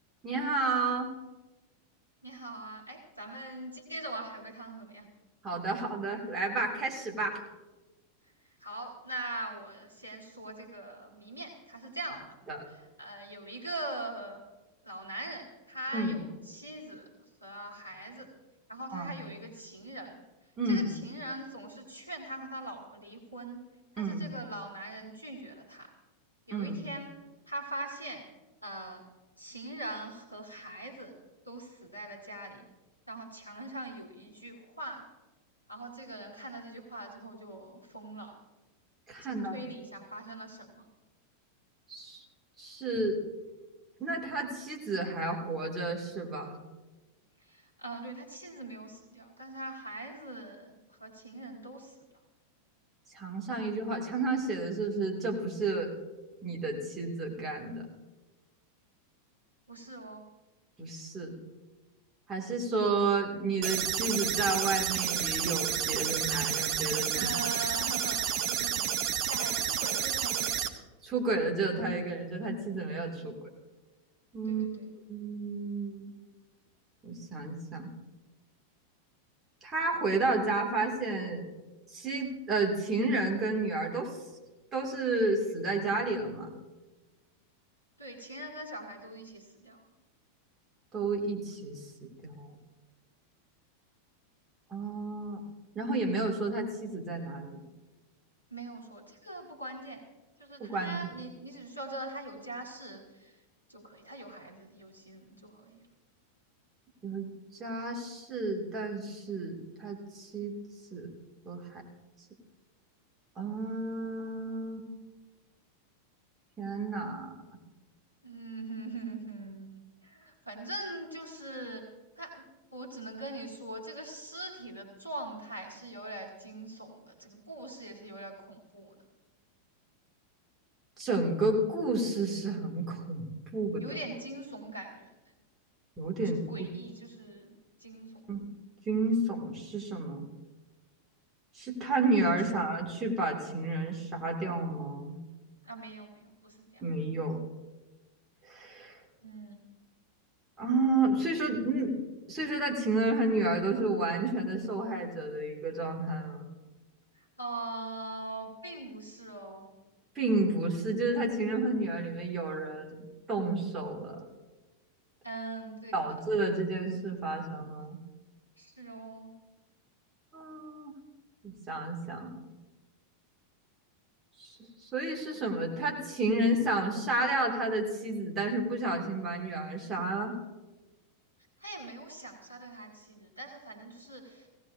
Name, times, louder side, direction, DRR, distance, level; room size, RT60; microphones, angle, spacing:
voice 1, 0.2-1.1 5.4-7.4 12.5-12.6 15.9-16.2 18.9-19.1 20.6-20.9 24.0-24.3 26.5-26.8 39.1-39.6 41.9-42.2 42.6-43.2 44.0-46.6 53.1-55.9 56.4-57.9 60.8-61.3 62.3-67.3 71.0-73.5 74.3-74.7 75.1-76.1 77.0-77.9 79.6-81.4 81.9-84.2 84.7-86.5 90.9-92.5 94.7-95.4 95.7-97.6 100.6-101.0 107.0-110.6 110.9-111.1 111.5-111.8 113.4-114.8 116.6-117.3 131.0-133.3 133.5-133.8 136.0-136.7 138.3-138.5 138.9-140.3 141.5-145.2 146.8-147.4 148.5-149.0 150.6-152.0 152.3-156.5 160.2-164.2 165.9-168.0 170.3-170.9 171.4-172.4 174.4-180.4, right 2 dB, 20° right, -1 dB, 2.4 m, -31 dB
voice 2, 2.2-5.1 8.6-12.4 12.7-14.4 14.8-17.1 17.4-18.3 18.7-20.2 20.7-23.6 23.9-25.9 26.5-27.1 27.5-28.2 28.6-29.0 29.4-31.2 31.4-32.6 33.1-35.1 35.7-38.4 39.2-40.9 47.4-52.1 59.7-60.2 67.1-70.7 73.2-73.4 74.4-74.9 88.0-89.8 98.5-100.1 100.4-103.4 103.7-105.8 118.2-119.7 120.0-121.9 122.2-122.4 122.7-129.0 133.8-135.1 136.2-137.5 137.8-138.3 142.5-142.7 145.6-146.8 149.2-149.6 157.2-159.7 165.2-166.2 167.3-167.4 168.6-169.3 181.6-184.5, right 2 dB, 90° right, -3 dB, 1.9 m, -42 dB
sound 1, 63.6-70.7, right 9 dB, 40° right, 0.9 m, -30 dB
17.0 x 17.0 x 2.7 m, 1.2 s
figure-of-eight pair, 90°, 0 cm